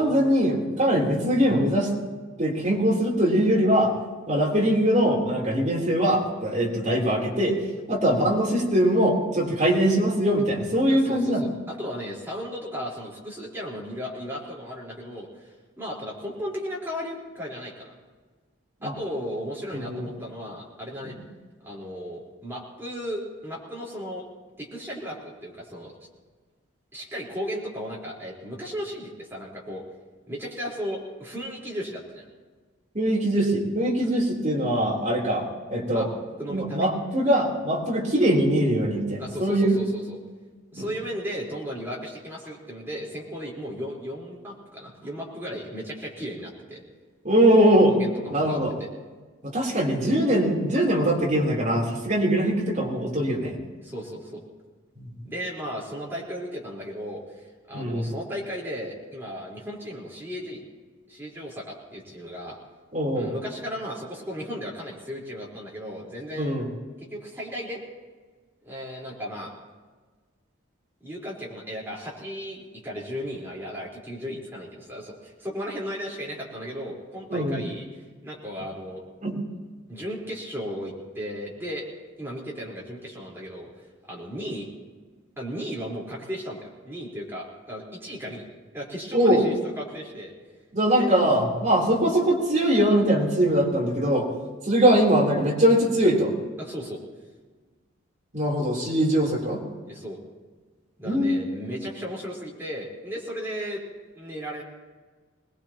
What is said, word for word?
完全にかなり別のゲームを目指して変更するというよりは、まあ、ラペリングのなんか利便性は、えっと、だいぶ上げて、あとはバンドシステムもちょっと改善しますよみたいな、そういう感じなの。あとはね、サウンドとかその複数キャラのリワークとかもあるんだけど、まあただ根本的な変わりかじゃないかな。あと面白いなと思ったのはあれだね、あのマップマップのそのテクスチャリワークっていうか、そのしっかり光源とかをなんか、えー、昔の シーディー ってさ、なんかこうめちゃくちゃそう雰囲気重視だったじゃん。雰囲気重視雰囲気重視っていうのはあれか、えっとマップがマップが綺麗に見えるようにみたいな、そうそうそうそうそうそういう面でどんどんリワークしていきますよっていうので、先行でもう 4, 4マップかなよんマップぐらいめちゃくちゃ綺麗になってて、おおなるほど。確かにじゅうねんじゅうねんも経ったゲームだからさすがにグラフィックとかも劣るよね。そうそうそう。でまあその大会を受けたんだけど、あの、うん、その大会で今日本チームの シーエージー シーエージー 大阪っていうチームが昔からまあそこそこ日本ではかなり強いチームだったんだけど、全然、うん、結局最大で、えー、なんかまあ有観客の間がはちいからじゅうにいの間だから結局じゅういつかないけどさ、 そ, そこら辺の間しかいなかったんだけど、今大会、うん、なんかあの準決勝行って、で今見てたのが準決勝なんだけど、あのにいあのにいはもう確定したんだよ。にいというかいちいかにい決勝まで進出が確定して、じゃあなんかまあそこそこ強いよみたいなチームだったんだけど、それが今なんかめちゃめちゃ強いと。あ、そうそう、なるほど。 シーエージー 大阪、えそうだからね、うん、めちゃくちゃ面白すぎて、でそれで寝られ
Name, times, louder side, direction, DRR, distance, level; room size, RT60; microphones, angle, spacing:
voice 1, 0.0-1.9 2.4-3.9 4.3-7.6 7.9-11.4 18.8-18.9 19.7-20.1 21.0-21.1 32.9-36.1 36.5-39.8 40.8-40.9 47.2-47.9 48.3-48.8 49.4-53.6 57.7-58.1 62.9-63.3 66.4-66.6 77.3-77.6 79.2-79.4 89.1-89.4 90.7-94.3 94.7-96.3 98.3-99.6 101.0-101.5, equal, 35° right, -3 dB, 3.7 m, -22 dB
voice 2, 10.9-17.9 18.8-21.2 21.6-24.2 24.6-25.9 26.9-29.8 30.3-32.3 35.9-36.1 36.4-36.9 39.2-40.2 40.7-46.8 47.9-48.9 53.8-54.4 55.2-60.6 61.1-62.6 63.1-66.5 67.0-67.8 68.6-69.5 71.0-77.8 78.2-79.0 79.9-81.9 82.2-83.7 84.1-84.7 85.4-88.4 88.7-90.3 90.9-91.2 96.6-97.0 99.8-100.2 101.0-103.8 104.1-104.6, equal, 10° right, -5 dB, 4.4 m, -35 dB
24.0 x 20.0 x 3.0 m, 1.4 s
head